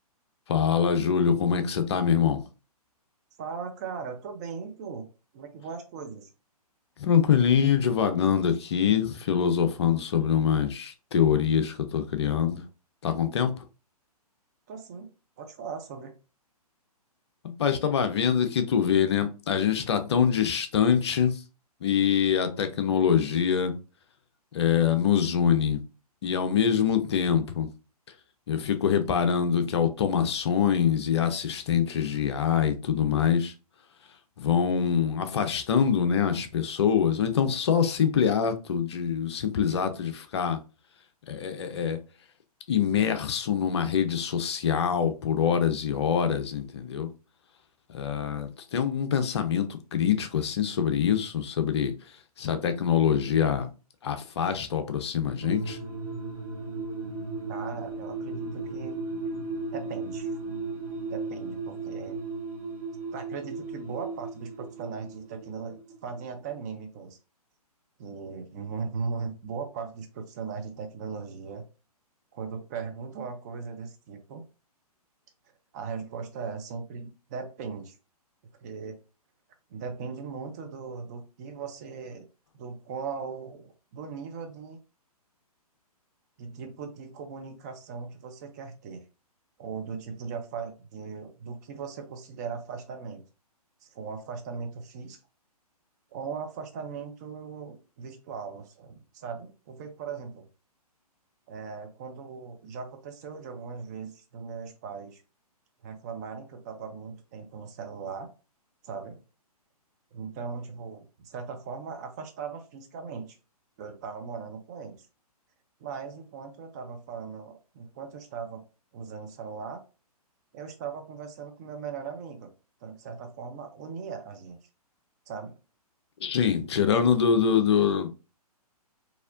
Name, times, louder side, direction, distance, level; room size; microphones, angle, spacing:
voice 1, 0.5-2.4 7.0-12.6 13.0-13.5 17.4-21.4 21.8-23.7 24.5-25.8 26.2-27.7 28.5-33.5 34.4-40.6 41.3-42.0 42.7-47.1 47.9-51.9 52.4-53.7 54.0-55.8 126.2-128.1, left 8 dB, 45° left, 0.6 m, -24 dB
voice 2, 3.4-5.1 5.3-6.3 14.7-15.1 15.4-16.1 57.5-59.0 59.7-60.3 61.1-62.2 63.1-67.2 68.0-71.6 72.3-74.4 75.7-77.9 78.6-79.0 79.7-82.2 82.5-84.8 86.4-89.0 89.6-93.2 93.9-95.2 96.1-100.4 101.5-105.2 105.8-108.3 108.8-109.2 110.1-113.4 113.8-115.0 115.8-118.6 118.9-119.8 120.5-122.5 122.8-124.6 125.3-125.5, right 5 dB, 25° right, 0.5 m, -38 dB
sound 1, 55.4-66.2 66.5-66.6, right 3 dB, 70° right, 1.2 m, -36 dB
4.1 x 2.7 x 2.5 m
figure-of-eight pair, 130°, 20 cm